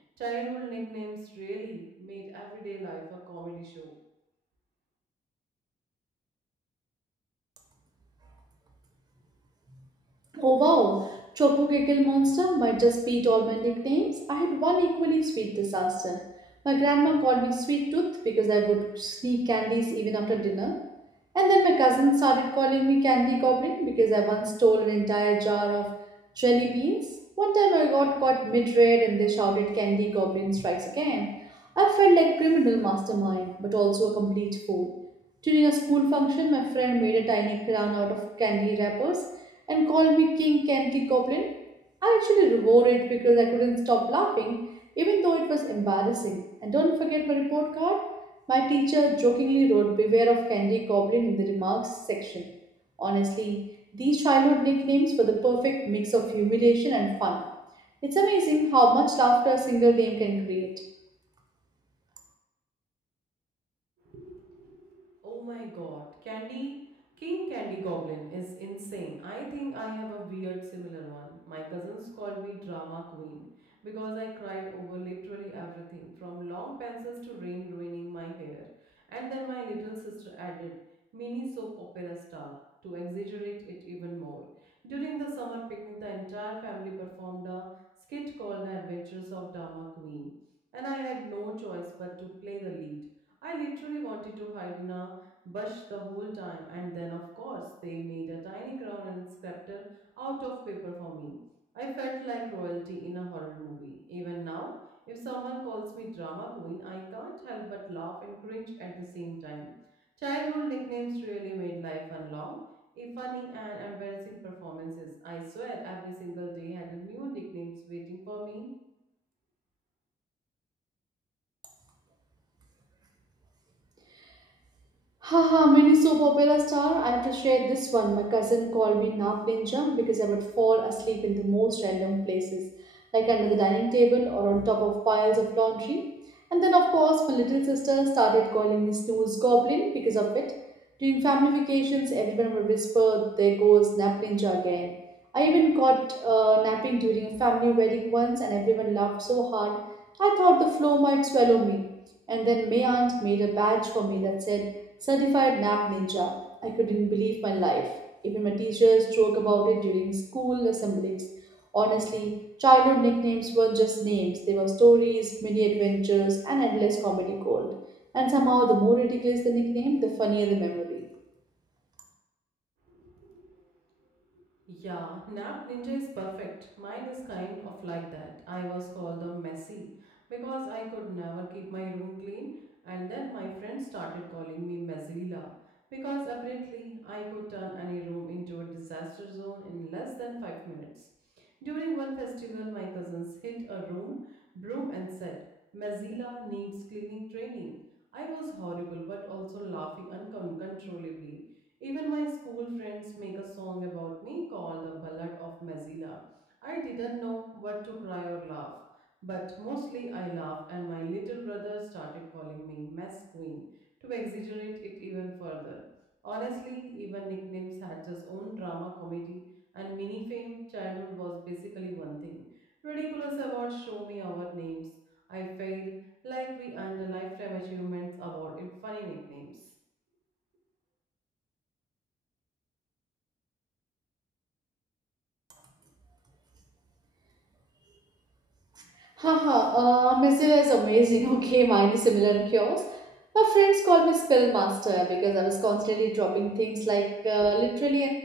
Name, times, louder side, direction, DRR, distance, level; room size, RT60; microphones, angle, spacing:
voice 1, 0.2-3.9 64.0-66.8 67.1-80.8 81.1-82.5 82.8-87.6 88.1-90.3 90.7-93.0 93.4-99.8 100.2-101.3 101.7-104.7 105.1-109.7 110.2-112.6 112.9-118.7 172.9-173.5 174.3-174.4 174.7-185.5 185.9-191.1 191.4-195.3 195.7-197.8 198.1-201.4 201.8-206.2 206.6-208.7 209.2-213.6 214.0-215.8 216.2-219.4 219.7-222.4 222.8-224.9 225.3-225.9 226.2-229.5, right 2 dB, 85° right, 0 dB, 0.7 m, -38 dB
voice 2, 10.3-16.2 16.6-20.8 21.3-25.9 26.4-27.0 27.4-31.3 31.8-34.9 35.4-39.2 39.7-41.5 42.0-44.6 45.0-48.0 48.5-52.5 53.0-53.6 53.9-57.4 58.0-60.7 125.2-132.6 133.1-136.1 136.5-140.5 141.0-144.9 145.3-149.8 150.2-151.9 152.3-154.7 155.1-156.4 156.6-157.9 158.2-161.2 161.7-167.7 168.1-171.0 239.2-243.0 243.3-248.1, right 2 dB, 25° right, 4 dB, 0.5 m, -24 dB
3.6 x 2.3 x 2.6 m, 0.92 s
cardioid pair, 65°, 16 cm